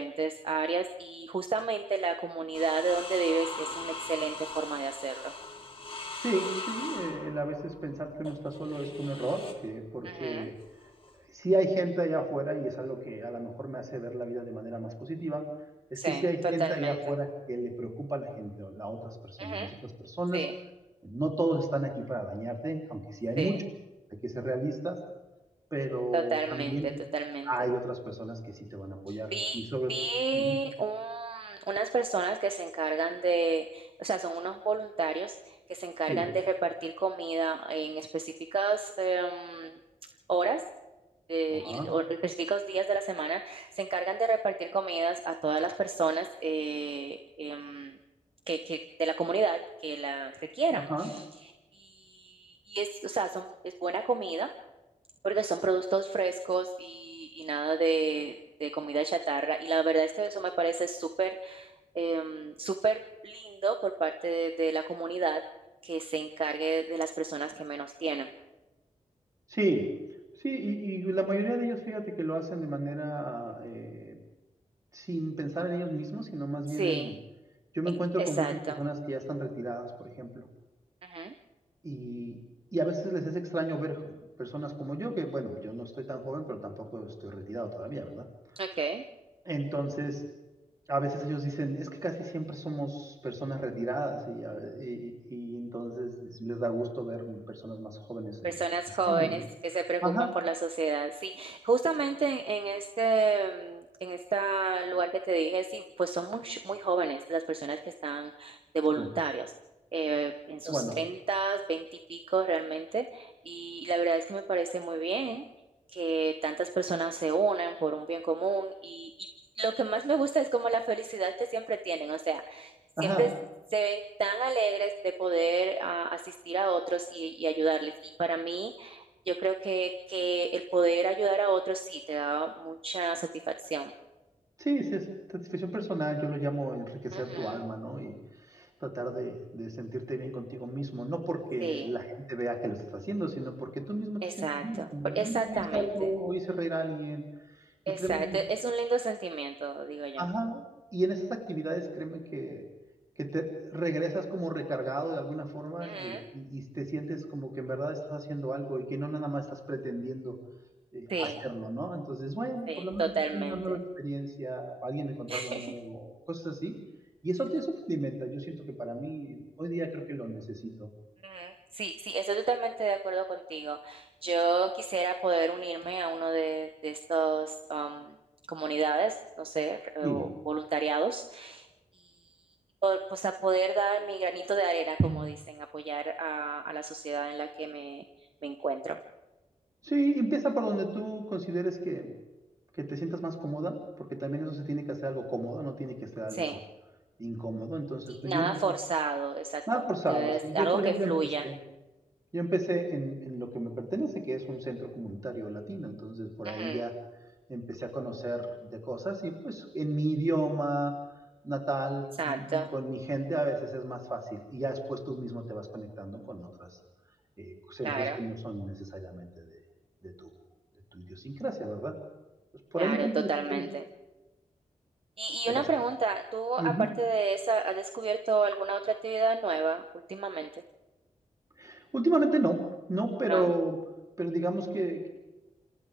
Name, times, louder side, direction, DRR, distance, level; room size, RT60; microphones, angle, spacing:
voice 1, 0.0-5.3 10.0-10.5 16.0-16.2 16.6-17.0 19.4-19.7 20.3-20.5 23.4-23.6 26.1-27.5 29.1-29.6 29.9-39.8 40.3-40.6 41.3-48.0 48.5-54.5 55.2-58.3 58.6-65.4 65.8-68.3 76.7-77.1 78.2-78.8 81.0-81.3 88.6-89.0 98.4-109.5 109.9-111.8 112.1-115.4 115.9-119.3 119.5-122.7 123.0-123.3 123.7-124.9 125.2-133.3 133.6-133.9 137.1-137.6 141.6-141.9 144.2-144.9 145.1-145.8 147.9-150.2 155.8-156.2 161.1-161.4 162.7-163.8 165.3-165.7 171.2-178.1 178.5-181.7 181.9-182.1 182.8-188.0 188.4-189.0 196.3-196.6 198.1-199.6 200.1-201.4 206.4-206.8 212.2-212.7 217.8-218.2 222.8-223.8 225.2-226.7 227.0-229.8 230.1-230.5 233.3-233.4, right 4 dB, 45° right, 8 dB, 0.9 m, -31 dB
sound 1, 2.5-9.7 10.6-11.2, left 3 dB, 45° left, 2.9 m, -40 dB
voice 2, 6.2-10.5 11.3-15.4 15.9-20.4 21.0-23.6 24.2-25.0 25.7-26.9 27.4-29.9 30.3-30.6 36.1-36.2 41.5-41.9 50.9-51.1 69.5-69.8 70.4-74.2 74.9-77.1 77.7-80.5 81.8-82.4 82.7-88.3 89.4-90.2 90.9-98.6 99.1-99.4 100.0-100.3 108.9-109.1 110.7-110.9 123.0-123.3 134.6-144.2 144.6-147.2 147.6-147.7 148.0-148.4 150.2-150.6 150.9-152.6 153.2-160.3 160.9-166.7 167.2-170.9 180.0-180.3 189.8-192.1 192.8-196.6 197.2-198.5 199.7-201.1 201.4-201.5 202.3-206.9 207.5-210.9 211.4-216.8 217.4-219.6 220.0-220.3 220.9-221.9 222.7-223.6 225.5-225.6 226.6-226.9 231.6-232.6 232.9-233.8 234.2-235.1, right 1 dB, 25° right, 1 dB, 3.7 m, -33 dB
27.5 x 27.5 x 3.7 m, 1.1 s
wide cardioid pair, 140°, 13 cm